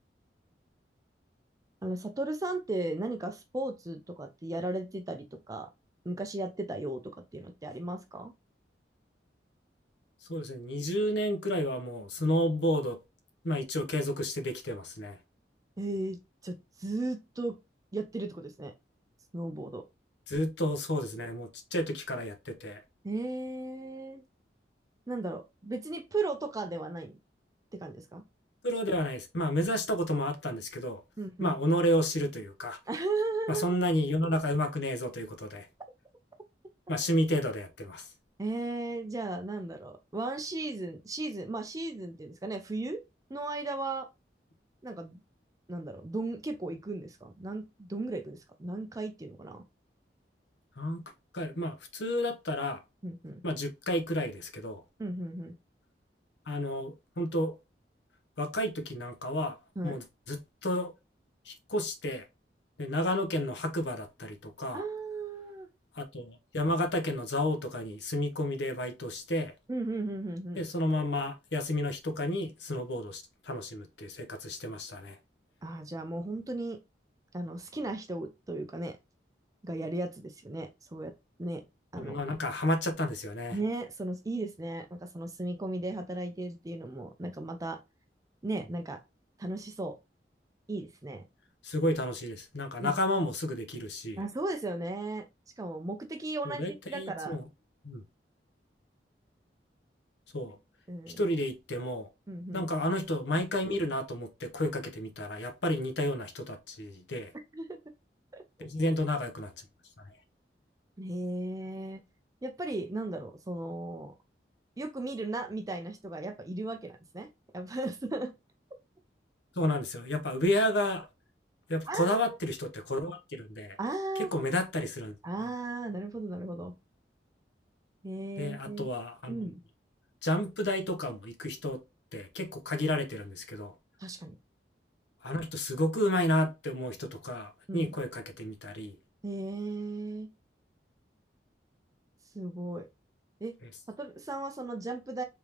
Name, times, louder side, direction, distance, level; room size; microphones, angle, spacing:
voice 1, 1.8-5.7 6.0-8.3 15.8-17.6 17.9-18.7 19.3-19.8 23.0-24.2 25.1-27.2 27.7-28.2 31.2-31.8 32.9-33.6 38.4-43.0 43.3-44.1 44.8-45.2 45.7-49.7 53.0-53.4 55.0-55.6 59.8-60.0 64.7-65.7 69.7-70.6 75.6-76.8 77.3-79.0 79.6-81.1 81.4-81.6 81.9-82.2 83.5-87.8 88.4-89.0 89.4-90.0 90.7-91.2 92.8-92.9 94.2-95.2 95.6-97.4 100.9-101.2 102.3-102.7 107.5-107.8 108.3-108.4 111.0-112.0 112.4-114.1 114.8-117.3 117.5-118.3 121.9-122.4 123.8-124.3 125.2-126.7 128.0-128.9 129.3-129.6 134.0-134.4 137.7-137.9 139.2-140.3 142.3-142.9 143.4-143.6 143.9-145.2, right 2 dB, 20° right, 0.4 m, -36 dB
voice 2, 10.3-13.0 13.4-15.2 20.3-22.8 28.6-31.0 31.4-32.8 33.5-35.7 36.9-38.1 50.8-51.0 51.3-52.8 53.4-54.8 56.5-57.5 58.4-59.6 59.8-60.9 61.5-62.3 62.8-64.8 66.0-69.5 70.6-75.2 82.0-83.6 91.6-94.2 96.4-97.4 97.8-98.0 100.3-100.6 101.2-102.1 102.5-107.3 108.6-109.5 119.6-121.1 121.7-123.8 124.2-125.1 128.4-129.4 130.2-131.8 132.1-133.7 135.2-139.0, left 1 dB, 85° left, 0.9 m, -31 dB
3.6 x 3.4 x 2.9 m
head